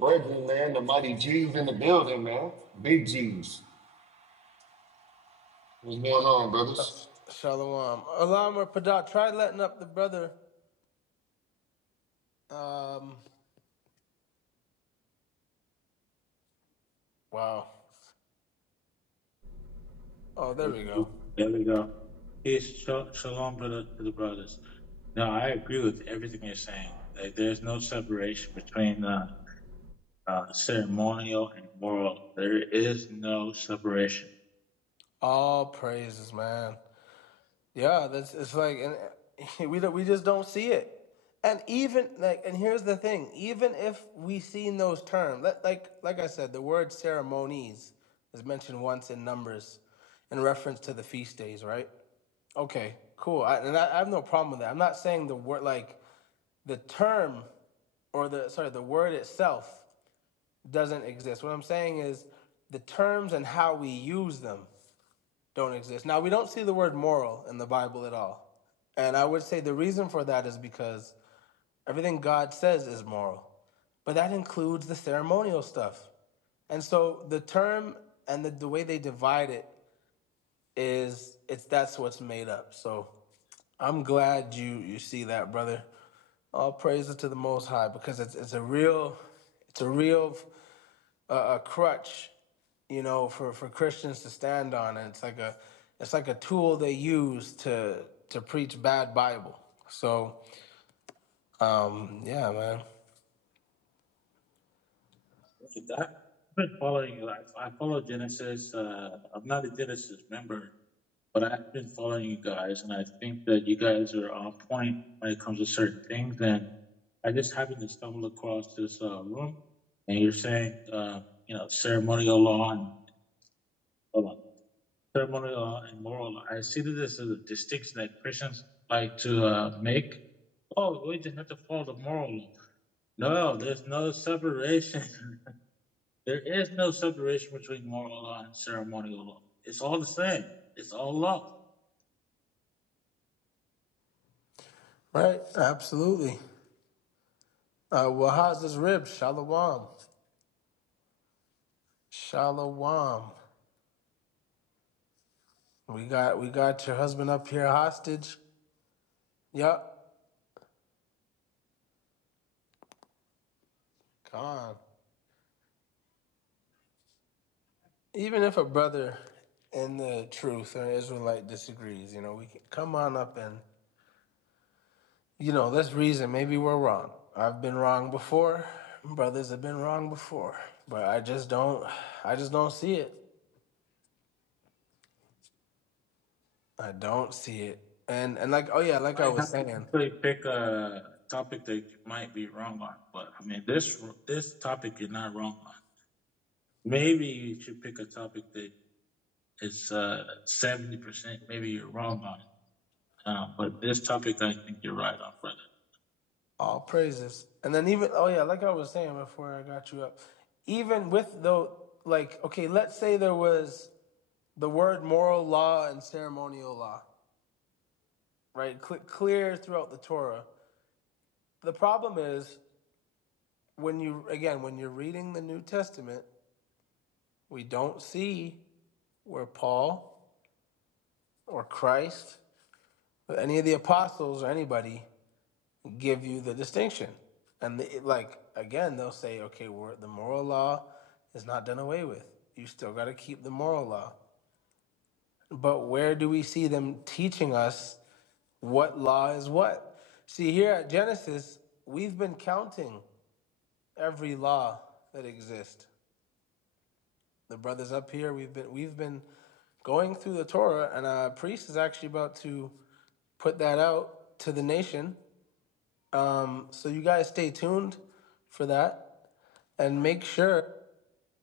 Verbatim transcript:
Brethren, man, the mighty G's in the building, man. Big G's. What's going on, brothers? Shalom. Alam or Padat, try letting up the brother. Um. Wow. Oh, there we go. There we go. Peace, shalom to the brothers. No, I agree with everything you're saying. Like, there's no separation between uh, uh, ceremonial and moral. There is no separation. All praises, man. Yeah, that's it's like, and we we just don't see it. And even like, and here's the thing: even if we seen those terms, let, like like I said, the word ceremonies is mentioned once in Numbers, in reference to the feast days, right? Okay, cool. I, and I, I have no problem with that. I'm not saying the word, like the term, or the sorry, the word itself doesn't exist. What I'm saying is the terms and how we use them don't exist. Now, we don't see the word moral in the Bible at all. And I would say the reason for that is because everything God says is moral. But that includes the ceremonial stuff. And so the term and the, the way they divide it is, it's that's what's made up. So I'm glad you you see that, brother. All praises to the Most High, because it's it's a real, it's a real uh, a crutch, you know, for, for Christians to stand on, and it's like a it's like a tool they use to to preach bad Bible. So, um, yeah, man. I've been following. Like, I follow Genesis. Uh, I'm not a Genesis member, but I've been following you guys, and I think that you guys are on point when it comes to certain things. And I just happened to stumble across this uh, room, and you're saying, uh, you know, ceremonial law and hold on, ceremonial law and moral law. I see that this is a distinction that Christians like to uh, make. Oh, we just have to follow the moral law. No, there's no separation. There is no separation between moral law and ceremonial law. It's all the same. It's all law. Right, absolutely. Uh, well, how's this rib? Shalom. Shalom. We got we got your husband up here hostage. Yup. Come on. Even if a brother in the truth or Israelite disagrees, you know, we can come on up and, you know, let's reason. Maybe we're wrong. I've been wrong before. Brothers have been wrong before. But I just don't, I just don't see it. I don't see it. And, and like, oh yeah, like I was saying. Really pick a topic that you might be wrong on. But, I mean, this this topic you're not wrong on. Maybe you should pick a topic that is uh, seventy percent. Maybe you're wrong on it. Uh, but this topic, I think you're right on, brother. All praises. And then even, oh yeah, like I was saying before I got you up, even with though, like, okay, let's say there was the word moral law and ceremonial law, right? Cl- clear throughout the Torah. The problem is when you, again, when you're reading the New Testament, we don't see where Paul or Christ or any of the apostles or anybody give you the distinction. And the, like, again, they'll say, okay, we're, the moral law is not done away with. You still got to keep the moral law. But where do we see them teaching us what law is what? See, here at Genesis, we've been counting every law that exists. The brothers up here, we've been we've been going through the Torah, and a priest is actually about to put that out to the nation. Um, so you guys stay tuned for that, and make sure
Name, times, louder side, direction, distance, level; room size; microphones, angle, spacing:
voice 1, 0.0-3.6 5.8-6.9, right 4 dB, 40° right, 1.3 m, -26 dB
voice 2, 6.8-10.3 12.5-13.1 17.3-17.6 20.4-21.0 35.2-36.8 37.1-37.2 37.8-40.9 41.4-47.8 48.3-49.8 50.3-51.9 52.6-55.8 56.7-57.4 58.1-59.6 60.6-62.2 62.7-64.7 65.6-68.4 69.0-71.0 71.9-73.4 74.1-76.0 76.7-77.9 78.3-79.6 80.8-83.1 83.8-86.1 86.5-89.3 89.7-90.7 91.3-92.3 92.9-99.5 99.9-100.7 101.6-102.8 144.6-144.7 145.1-146.5 147.9-149.9 152.1-153.3 155.9-158.3 159.5-159.8 164.3-164.8 168.1-169.3 169.7-172.5 172.7-173.6 175.4-183.1 186.8-187.7 188.1-189.8 206.6-210.3 210.7-211.7 212.1-213.9 214.6-217.0 218.5-220.4 221.6-222.6 223.8-226.2 227.5-228.5 229.3-230.0 231.5-232.4 233.3-235.0 235.8-237.2 237.6-238.3 238.5-240.8 241.3-242.2 242.6-244.1 245.5-247.9 248.6-249.8 250.3-251.5 251.9-253.0 254.0-254.8 255.1-255.7 257.5-259.2 259.8-262.7 263.4-264.1 264.4-265.1 266.1-268.0 268.6-269.0 269.8-270.6, left 14 dB, 75° left, 0.6 m, -29 dB
sound 1, 19.4-29.9, left 2 dB, 65° right, 1.5 m, -46 dB
voice 3, 20.6-21.0 21.4-21.9 22.4-24.8 25.2-29.5 30.3-34.3 105.8-106.1 106.6-110.7 111.3-115.0 115.2-116.7 117.2-119.5 120.1-121.2 121.5-122.9 124.1-124.4 125.1-128.6 128.9-130.0 130.8-132.5 133.2-135.4 136.3-139.4 139.6-140.4 140.8-141.4 189.2-189.5 189.9-195.8 196.8-198.7 199.6-202.4 203.2-205.7, left 2 dB, 10° left, 1.0 m, -31 dB
24.5 x 12.5 x 2.9 m
cardioid pair, 110°, 17 cm